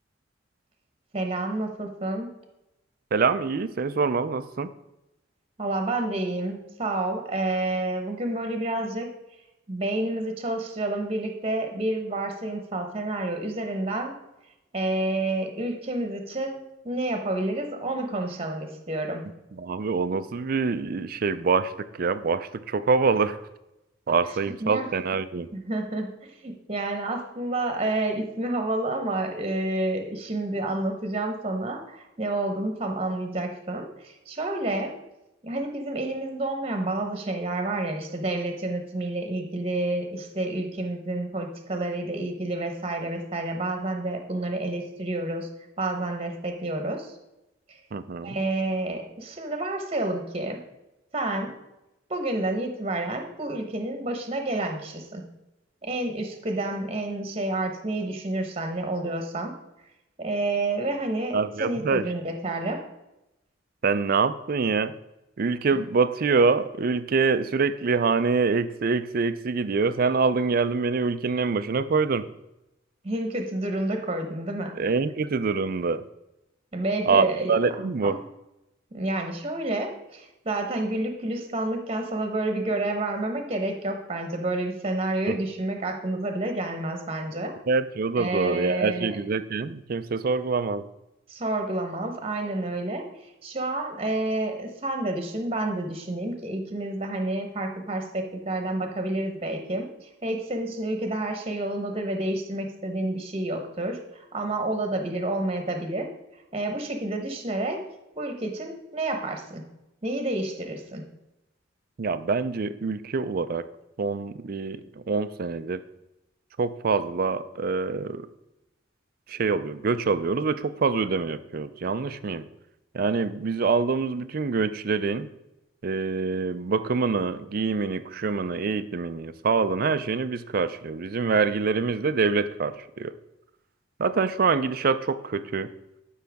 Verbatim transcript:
Selam, nasılsın? Selam, iyi. Seni sormalı. Nasılsın? Valla ben de iyiyim, sağ ol. Ee, bugün böyle birazcık beynimizi çalıştıralım. Birlikte bir varsayımsal senaryo üzerinden ee, ülkemiz için ne yapabiliriz onu konuşalım istiyorum. Abi o nasıl bir şey başlık ya? Başlık çok havalı. Ya. Varsayımsal senaryo. Yani aslında ee, ismi havalı ama ee, şimdi anlatacağım sana ne olduğunu tam anlayacaksın. Şöyle, hani bizim elimizde olmayan bazı şeyler var ya işte devlet yönetimiyle ilgili, işte ülkemizin politikalarıyla ilgili vesaire vesaire. Bazen de bunları eleştiriyoruz, bazen destekliyoruz. Hı hı. Ee, şimdi varsayalım ki sen bugünden itibaren bu ülkenin başına gelen kişisin. En üst kıdem, en şey artık neyi düşünürsen, ne oluyorsan. Ee, ve hani senin Arkadaş, sözün geçerli. sen ne yaptın ya? Ülke batıyor. Ülke sürekli haneye eksi eksi eksi gidiyor. Sen aldın geldin beni ülkenin en başına koydun. En kötü durumda koydun değil mi? En kötü durumda. Belki Adalet mi bu? yani şöyle zaten güllük gülistanlıkken sana böyle bir görev vermemek gerek yok bence. Böyle bir senaryoyu düşünmek aklımıza bile gelmez bence. Gerçi o da doğru ya. Her şey Ee, güzelken kimse sorgulamaz. Sorgulamaz, aynen öyle. Şu an e, sen de düşün, ben de düşüneyim ki ikimiz de hani farklı perspektiflerden bakabiliriz belki. Belki senin için ülkede her şey yolundadır ve değiştirmek istediğin bir şey yoktur. Ama olabilir, olmayabilir. E, bu şekilde düşünerek bu ülke için ne yaparsın? Neyi değiştirirsin? Ya bence ülke olarak son bir on senedir çok fazla şey alıyor, göç alıyoruz ve çok fazla ödeme yapıyoruz. Yanlış mıyım? Yani biz aldığımız bütün göçlerin e, bakımını, giyimini, kuşamını, eğitimini, sağlığını, her şeyini biz karşılıyoruz. Bizim vergilerimizle devlet karşılıyor. Zaten şu an gidişat çok kötü.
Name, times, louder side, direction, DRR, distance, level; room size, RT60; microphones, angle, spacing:
voice 1, 1.1-2.3 5.6-9.1 9.7-14.1 14.7-19.2 24.6-24.9 25.5-34.9 35.4-45.5 45.8-47.1 48.2-50.6 51.1-51.5 52.1-55.2 55.8-59.5 60.2-62.8 73.0-74.7 76.7-77.5 78.0-78.2 78.9-87.5 88.2-89.2 91.3-93.1 93.4-106.1 106.5-107.8 108.2-109.6 110.0-111.0, right 2 dB, 30° right, 4 dB, 1.1 m, -29 dB
voice 2, 3.1-4.7 19.5-21.7 22.0-23.4 24.1-25.5 47.9-48.4 61.3-62.1 63.8-65.0 65.4-72.3 74.8-76.0 77.1-78.2 85.3-85.4 87.7-90.8 112.0-113.7 114.0-115.8 116.6-118.3 119.3-122.4 122.9-125.3 125.8-133.1 134.0-135.7, right 4 dB, 50° right, 13 dB, 0.4 m, -25 dB
11.5 x 5.5 x 3.5 m, 0.91 s
head